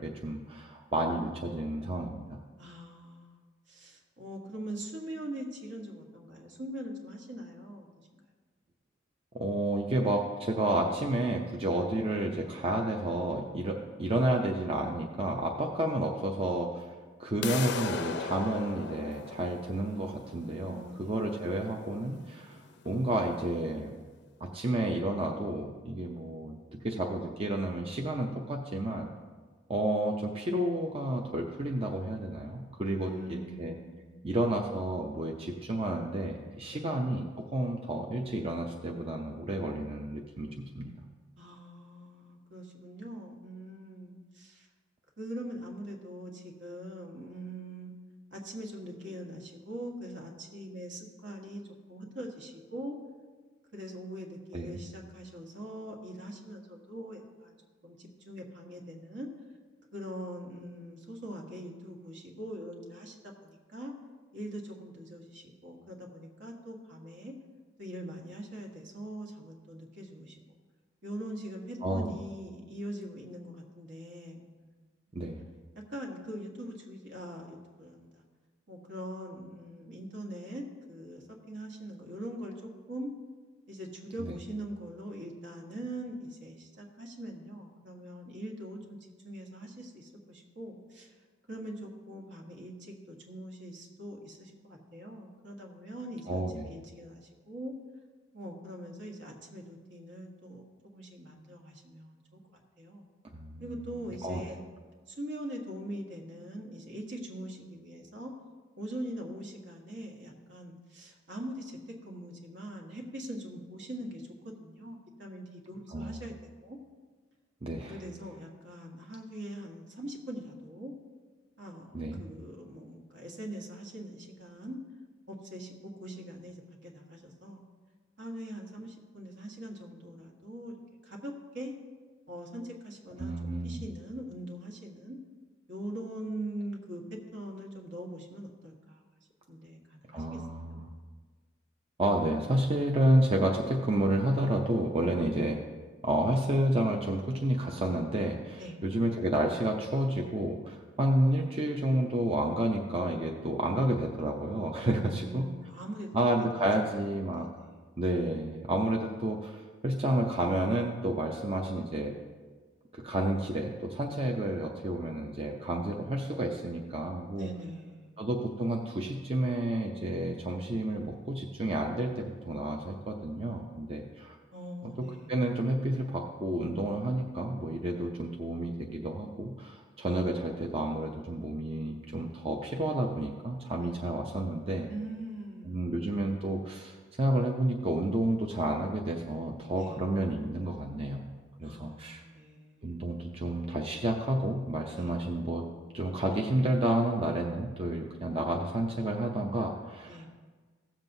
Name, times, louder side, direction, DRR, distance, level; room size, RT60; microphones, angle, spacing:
voice 1, 0.0-2.4 9.3-16.9 17.2-23.9 24.4-26.6 26.8-29.1 29.7-33.8 34.2-37.2 37.5-40.5 40.7-40.9 54.5-54.8 71.8-72.2 75.1-75.4 84.2-84.4 96.3-96.7 103.3-103.6 104.2-104.4 115.9-116.2 117.6-118.0 121.9-122.2 133.2-133.8 140.1-140.9 142.0-145.6 146.0-155.4 156.1-157.5 158.0-162.1 162.9-167.5 168.2-174.4 175.0-184.9 185.6-191.2 191.6-192.2 192.8-195.6 195.9-200.3, right 1 dB, 30° right, 1 dB, 0.6 m, -30 dB
voice 2, 2.6-7.8 20.6-21.1 32.9-34.2 36.7-36.9 41.4-44.7 45.2-47.9 48.3-51.6 51.9-53.0 53.7-57.5 57.8-59.3 59.9-63.1 63.4-63.9 64.3-67.3 67.8-70.4 71.0-74.7 75.7-78.2 78.7-82.6 82.9-83.1 83.7-89.0 89.2-91.1 91.5-97.7 98.3-103.0 103.6-104.7 105.1-108.3 108.8-116.8 117.9-120.9 121.6-124.8 125.3-127.6 128.2-131.7 132.3-135.2 135.7-137.0 137.3-139.0 139.5-140.4 140.7-140.8 148.5-148.8 154.8-156.1 156.8-156.9 167.3-168.2 174.5-175.5 183.8-184.4 184.9-186.0 189.7-190.1 191.6-193.1 194.9-195.2 200.0-200.3, right 1 dB, 65° right, 0 dB, 1.7 m, -42 dB
sound 1, 17.4-23.4, left 5 dB, 60° left, 0.5 m, -38 dB
16.0 x 7.4 x 2.7 m, 1.4 s
head